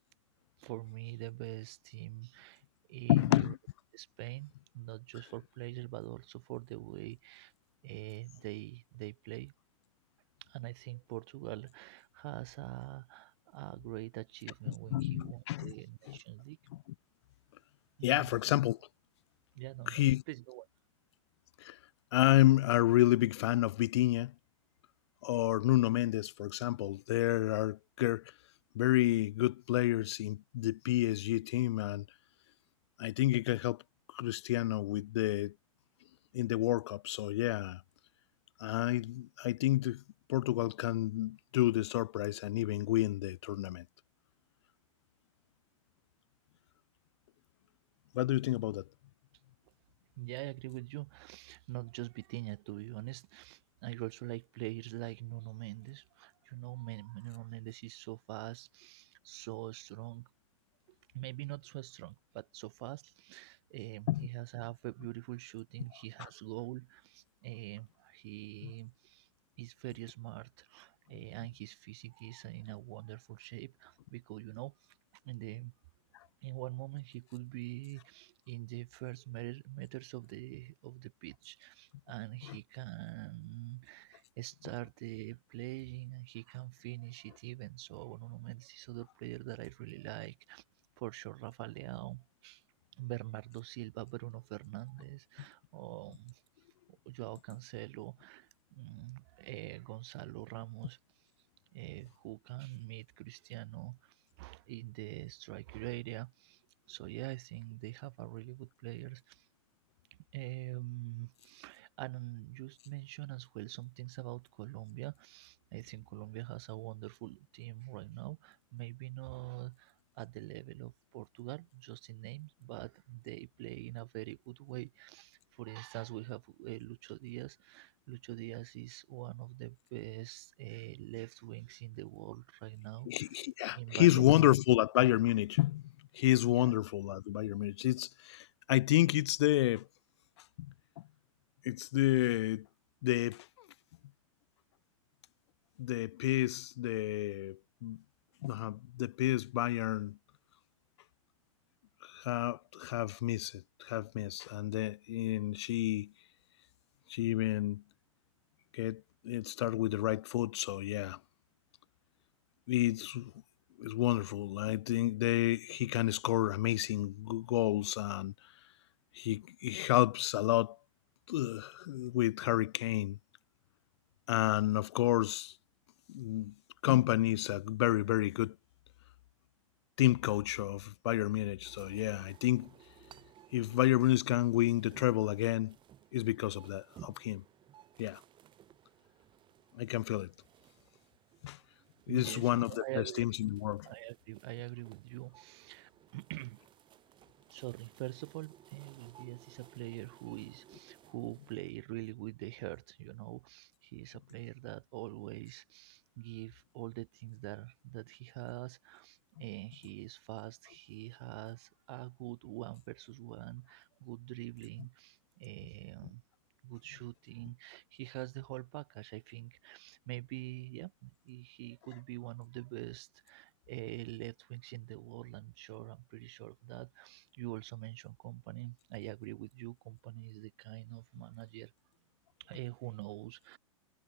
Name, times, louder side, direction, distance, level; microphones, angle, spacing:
voice 1, 0.6-2.6 2.9-3.5 3.9-7.5 7.8-9.5 10.4-16.6 18.0-18.6 19.5-20.7 50.2-60.3 61.1-69.3 69.6-74.7 75.2-75.7 76.4-90.6 91.0-92.6 93.0-96.4 97.1-101.0 101.7-106.6 106.9-109.5 110.3-133.3 133.8-134.5 136.5-136.7 192.1-193.2 193.8-196.6 197.5-216.2 216.6-231.7 232.4-233.6, right 21 dB, 50° right, 2.4 m, -44 dB
voice 2, 3.1-3.6 14.7-15.7 16.1-16.2 18.0-18.8 19.9-20.2 21.6-21.8 22.1-24.3 25.2-28.2 28.7-32.0 33.0-33.8 34.1-35.5 36.3-37.8 38.6-40.0 40.3-43.8 48.1-48.8 64.1-64.3 66.2-66.3 68.6-68.7 133.1-135.8 136.1-139.9 141.6-142.7 143.0-143.7 145.8-148.0 148.4-150.2 152.0-156.1 157.1-157.8 158.7-161.2 162.7-163.3 163.8-168.3 169.1-170.8 171.3-173.2 174.3-175.5 176.1-176.5 176.8-178.6 180.0-182.7 183.5-185.8 186.1-187.4 188.0-188.2 189.7-190.3 191.4-191.6 192.1-193.9, left 15 dB, 55° left, 0.5 m, -30 dB
sound 1, 181.6-201.6, right 11 dB, 25° right, 2.9 m, -60 dB
figure-of-eight pair, 100°, 18 cm